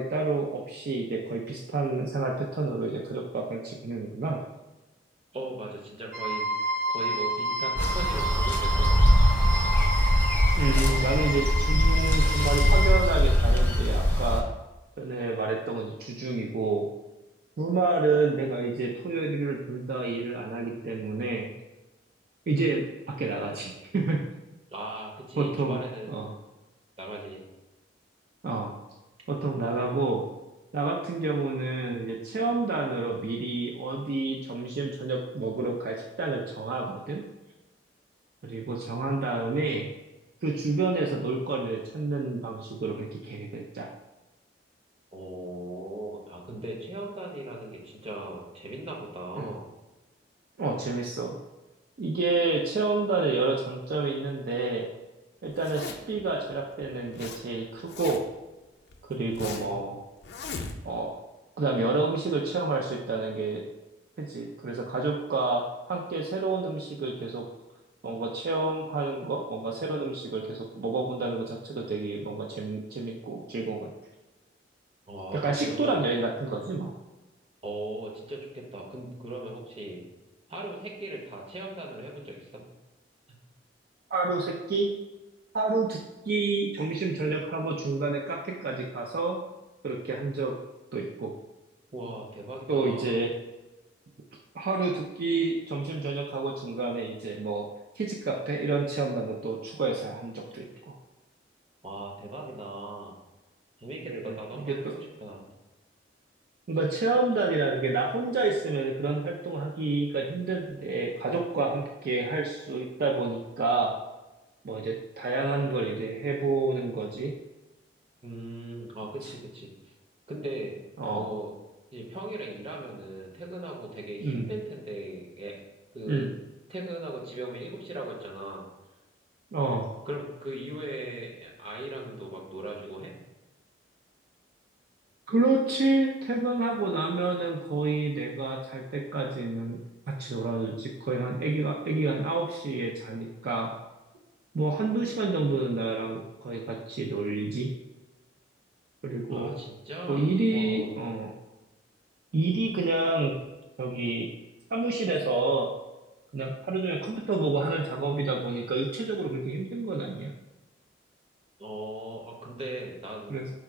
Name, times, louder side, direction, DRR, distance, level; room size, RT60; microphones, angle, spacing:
voice 1, 0.0-4.4 10.6-14.5 15.0-16.9 17.6-21.5 22.5-24.2 25.4-25.8 26.1-26.3 28.4-28.7 29.3-30.3 30.7-37.2 38.4-39.9 40.4-43.9 49.4-49.5 50.6-51.3 52.0-54.9 55.4-58.2 59.0-60.0 60.8-61.1 61.6-63.6 64.2-67.4 68.0-73.9 75.3-76.9 84.1-84.9 85.5-86.0 86.3-89.4 89.8-90.6 90.9-91.3 92.7-93.3 94.5-97.7 97.9-101.0 104.1-104.9 106.7-114.0 114.6-117.3 119.2-119.3 121.0-121.3 124.2-124.5 126.1-126.3 129.5-129.9 135.3-139.8 140.1-143.7 144.5-147.7 149.0-149.5 150.1-151.3 152.3-153.4 153.8-154.3 154.7-155.7 156.3-160.3 163.3-163.5, right 3 dB, 55° right, 0 dB, 0.4 m, -29 dB
voice 2, 5.3-6.5 6.9-9.2 24.7-26.1 27.0-27.4 45.1-49.6 59.1-59.8 75.1-76.0 77.6-80.0 80.5-82.6 91.9-93.1 101.8-103.2 103.8-105.4 118.2-119.7 120.3-120.8 121.1-121.5 121.9-125.6 125.9-126.3 126.7-128.7 130.0-133.1 149.3-151.0 161.6-163.4, right 1 dB, 35° right, -1 dB, 0.8 m, -38 dB
sound 1, 6.1-13.0, right 1 dB, 90° right, 1.0 m, -30 dB
sound 2, 7.8-14.4, equal, 10° left, 0.5 m, -22 dB
Zipper (clothing), 55.5-56.2 56.8-57.4 57.7-58.4 58.9-59.8 60.2-61.1, left 4 dB, 65° left, 0.5 m, -38 dB
4.7 x 2.3 x 4.6 m, 1.0 s
head